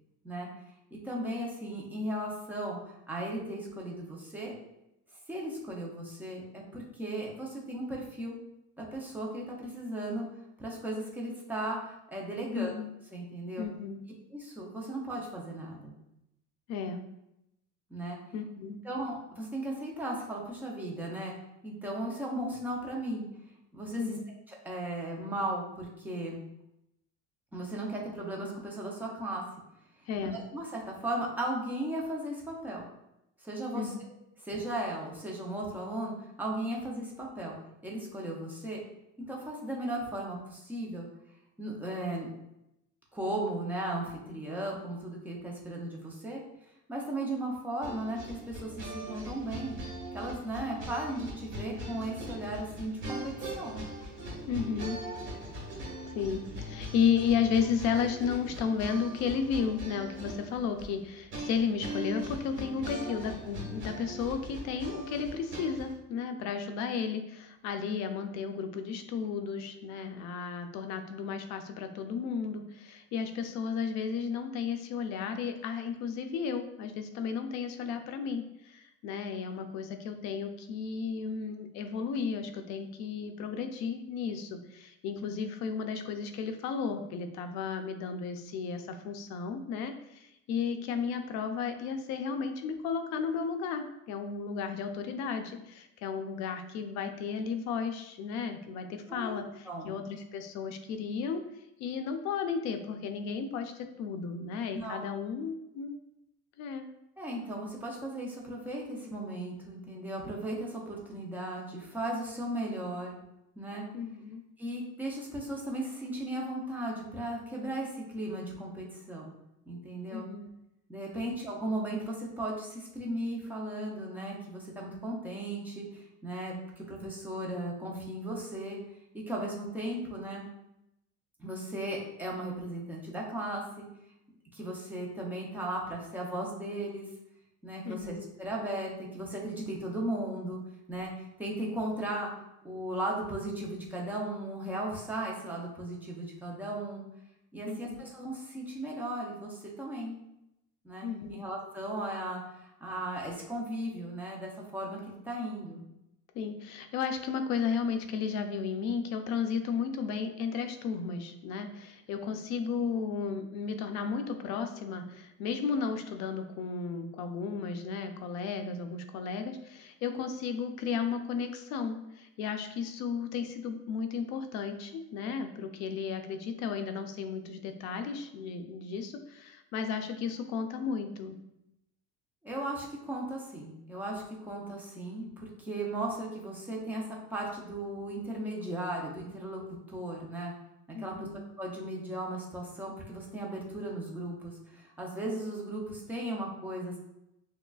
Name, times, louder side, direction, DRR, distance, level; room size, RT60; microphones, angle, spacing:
voice 1, 0.9-4.6 5.3-8.4 8.8-10.3 10.6-12.8 13.1-13.7 14.3-16.0 17.9-18.2 18.8-21.3 21.6-23.3 23.7-24.0 24.5-26.4 27.5-29.4 30.2-32.9 33.4-33.9 34.4-37.6 37.8-38.8 39.2-41.1 41.6-42.3 43.1-46.4 46.9-49.8 50.1-53.8 99.1-99.9 104.7-105.0 107.2-113.2 113.6-113.8 114.6-119.3 119.7-120.3 120.9-128.8 129.3-130.5 131.4-133.9 134.5-137.1 137.6-140.6 140.9-142.3 142.6-147.0 147.5-150.2 150.8-155.8 182.4-189.6 189.9-190.5 191.0-191.3 191.6-197.0, right 1 dB, 5° right, -3 dB, 0.6 m, -36 dB
voice 2, 12.5-12.9 13.6-14.0 16.7-17.0 18.3-18.8 24.0-24.2 30.1-30.4 33.7-34.0 54.5-55.0 56.1-101.4 101.8-105.9 106.6-106.9 113.9-114.4 120.1-120.5 121.2-121.3 137.8-138.3 147.7-148.0 151.0-151.4 156.3-181.4 190.9-191.4, left 6 dB, 65° left, 6 dB, 0.5 m, -34 dB
sound 1, 47.8-65.9, equal, 40° right, 1.3 m, -41 dB
6.3 x 2.3 x 2.3 m, 0.84 s
cardioid pair, 175°, 30 cm